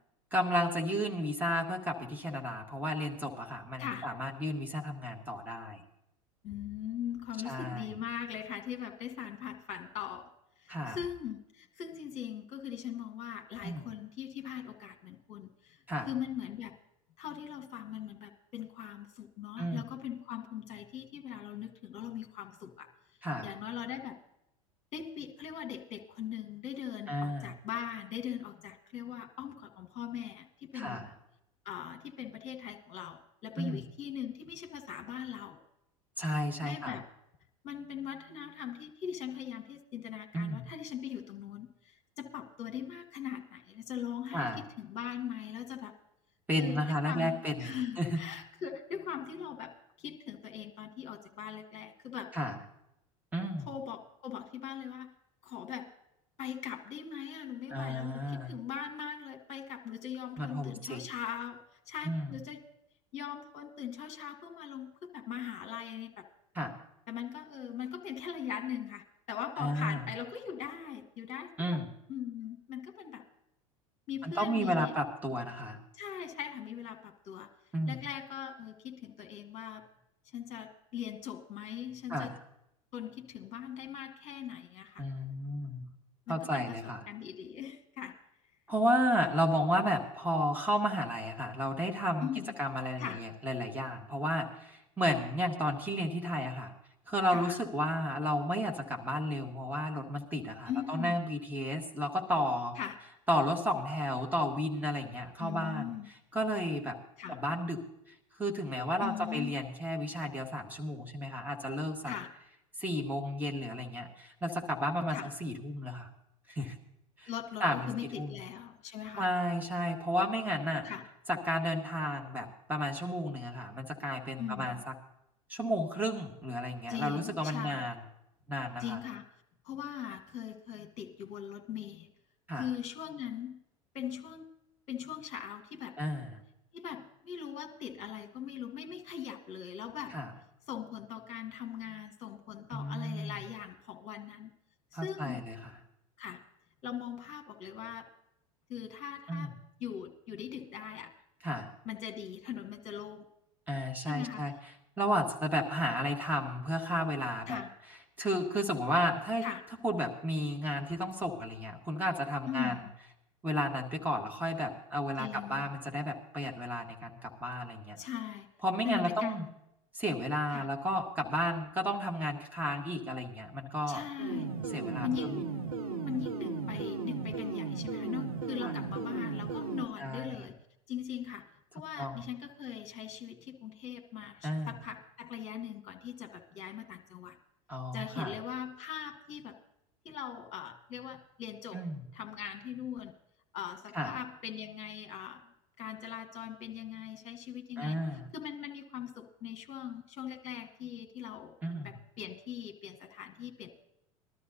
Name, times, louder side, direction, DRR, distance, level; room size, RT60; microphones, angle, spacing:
voice 1, 0.3-5.8 7.4-7.8 10.7-11.0 13.6-13.8 15.9-16.1 19.6-19.8 23.2-23.5 27.1-27.5 30.7-31.1 33.6-33.8 36.2-37.0 40.3-40.6 44.3-44.6 46.5-48.2 52.3-52.6 53.3-53.7 57.7-58.5 60.4-61.0 62.0-62.3 66.6-66.8 69.6-70.0 71.6-71.8 74.2-75.8 77.7-78.0 82.1-82.4 85.0-85.8 86.3-87.0 88.7-92.3 92.6-96.7 97.1-102.7 103.3-105.9 106.3-107.0 107.3-107.8 108.4-112.1 112.8-116.1 116.5-116.8 117.2-117.3 117.6-117.9 118.2-118.3 119.2-120.9 121.3-124.8 125.5-127.9 128.5-129.0 132.5-132.7 136.0-136.3 140.1-140.3 142.7-143.4 144.9-145.7 149.3-149.5 151.4-151.7 153.7-154.5 155.0-157.6 158.2-159.5 159.8-162.8 163.4-168.0 168.6-169.4 169.9-174.0 174.7-175.1 178.6-178.7 180.0-180.4 182.0-182.2 184.4-184.7 187.7-188.3 191.7-192.0 193.9-194.1 197.8-198.3 201.6-201.9, equal, 10° right, 2 dB, 1.8 m, -33 dB
voice 2, 3.8-4.1 6.4-10.3 10.6-16.8 17.2-22.9 23.4-24.2 24.9-31.1 31.6-35.6 36.6-37.0 37.6-45.9 46.6-52.3 53.7-55.1 55.4-55.9 56.4-61.6 61.9-62.6 63.1-66.3 67.1-71.8 72.1-73.2 74.1-74.9 75.9-77.5 77.9-79.8 80.3-82.3 82.9-85.0 86.3-86.8 87.1-88.2 92.2-92.6 93.0-93.2 97.3-97.6 100.7-101.2 102.7-103.0 105.4-106.1 107.2-107.4 109.0-109.6 112.0-112.3 115.1-115.3 117.3-119.3 120.8-121.0 124.4-124.8 126.9-127.9 128.8-129.2 129.6-132.1 132.5-133.6 133.9-134.5 134.9-136.0 136.7-140.2 140.7-144.5 144.9-145.4 146.2-146.4 146.8-148.1 148.7-149.5 149.8-151.1 151.8-153.3 154.0-154.4 157.5-157.7 159.4-159.6 162.5-162.9 165.2-165.7 168.0-168.5 168.8-169.5 170.5-170.7 173.9-174.5 175.0-175.4 176.0-180.6 180.9-181.4 181.7-187.4 187.9-189.6 190.0-191.8 192.1-193.2 193.5-198.0 198.3-203.7, left 10 dB, 40° left, 5 dB, 1.5 m, -40 dB
sound 1, 174.2-179.9, right 5 dB, 80° right, 1.0 m, -36 dB
20.5 x 12.5 x 2.8 m, 0.82 s
figure-of-eight pair, 80°, 18 cm